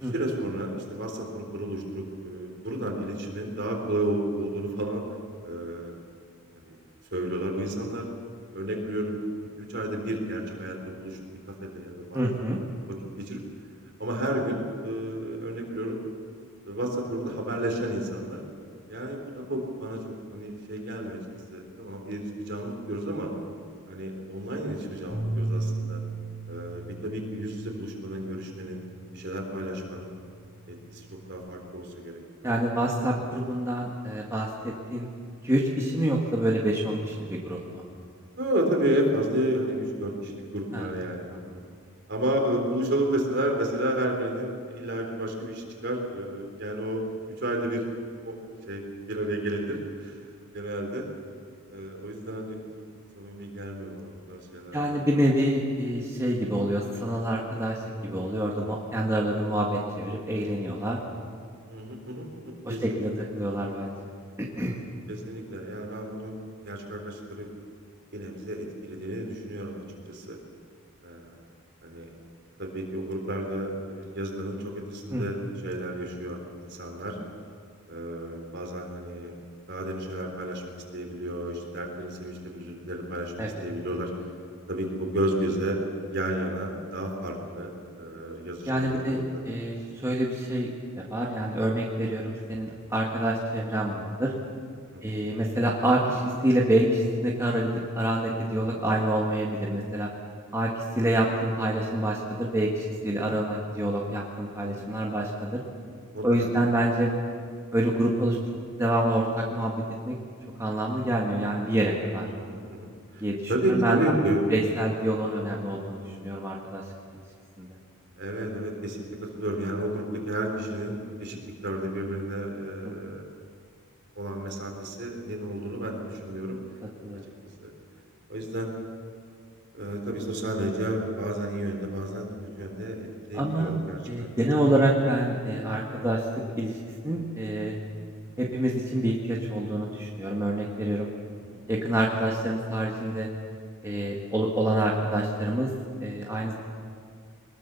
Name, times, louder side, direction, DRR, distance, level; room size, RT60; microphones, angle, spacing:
voice 1, 0.0-5.0 5.4-6.0 6.5-6.8 7.1-8.1 8.5-9.2 9.6-11.2 11.6-12.3 12.9-13.4 14.0-16.0 16.6-18.4 18.9-20.0 20.3-21.2 21.5-23.3 23.9-26.0 26.5-28.8 29.1-30.1 30.7-32.5 33.0-33.1 38.4-41.3 42.1-47.0 47.4-47.8 48.2-48.4 48.7-50.2 50.5-51.0 51.7-52.6 53.2-55.0 61.7-63.1 65.1-66.3 66.6-67.5 68.1-70.4 71.0-71.4 71.8-72.1 72.6-75.4 75.6-77.2 77.9-79.4 79.7-80.6 80.9-83.3 83.6-84.1 84.7-85.8 86.1-87.7 88.0-89.0 89.3-89.4 94.9-95.2 103.1-103.3 104.6-104.8 106.1-106.3 112.4-113.2 113.5-114.4 116.0-116.3 118.2-123.3 124.2-126.6 127.6-127.7 128.3-128.7 129.7-132.3 132.6-134.3 141.4-141.6, right 1 dB, 55° right, 1 dB, 3.9 m, -31 dB
voice 2, 12.1-12.6 32.4-35.1 35.4-37.8 40.7-40.9 41.3-41.6 54.7-61.0 62.6-64.0 64.4-64.8 75.1-75.2 83.4-83.6 88.7-90.7 91.0-94.3 95.0-100.1 100.5-105.6 106.2-107.1 107.7-108.4 108.8-110.1 110.6-112.3 113.2-114.1 114.5-116.8 117.1-117.2 117.6-117.7 122.8-123.1 127.0-127.2 133.3-133.7 134.1-136.3 136.5-136.8 137.0-137.7 138.4-141.1 141.7-143.3 143.8-145.7 146.0-146.5, right 1 dB, 15° right, -3 dB, 1.8 m, -27 dB
sound 1, 25.1-31.3, right 2 dB, 10° left, 6.4 m, -36 dB
22.0 x 20.5 x 7.0 m, 2.2 s
head